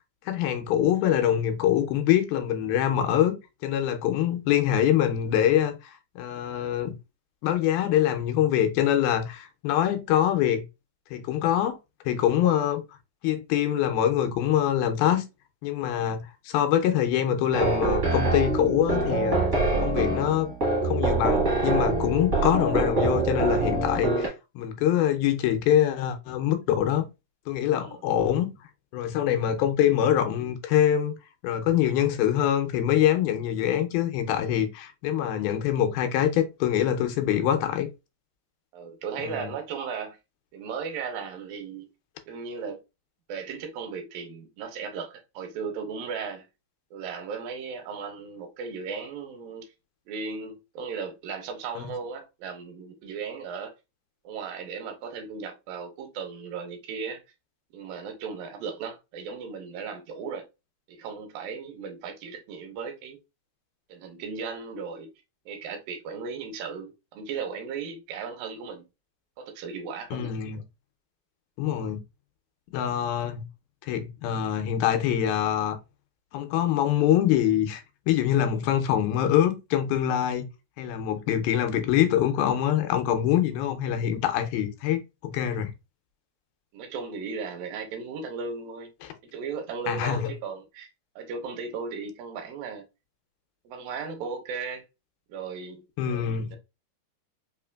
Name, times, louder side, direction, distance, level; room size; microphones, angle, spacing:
voice 1, 0.3-3.4 3.6-6.9 7.4-10.6 11.1-11.8 12.1-12.8 13.2-15.2 15.6-19.4 19.8-20.5 20.8-27.0 27.5-28.5 28.9-31.2 31.4-37.9 39.2-39.5 51.8-51.9 70.1-70.6 71.6-72.0 72.7-73.5 73.9-75.8 76.3-80.5 80.8-85.7 89.9-90.3 96.0-96.6, left 10 dB, 90° left, 2.5 m, -24 dB
sound 1, 17.5-24.3, right 2 dB, 65° right, 0.7 m, -25 dB
voice 2, 38.7-40.2 40.5-41.9 42.3-42.8 43.3-46.5 46.9-49.7 50.1-53.7 54.2-57.2 57.7-60.4 60.9-63.2 63.9-65.1 65.5-68.9 69.4-70.3 86.7-88.9 89.2-90.9 91.2-92.8 93.7-94.9 95.3-95.8 96.5-96.6, right 5 dB, 85° right, 2.4 m, -36 dB
5.5 x 2.5 x 2.3 m
omnidirectional pair, 4.1 m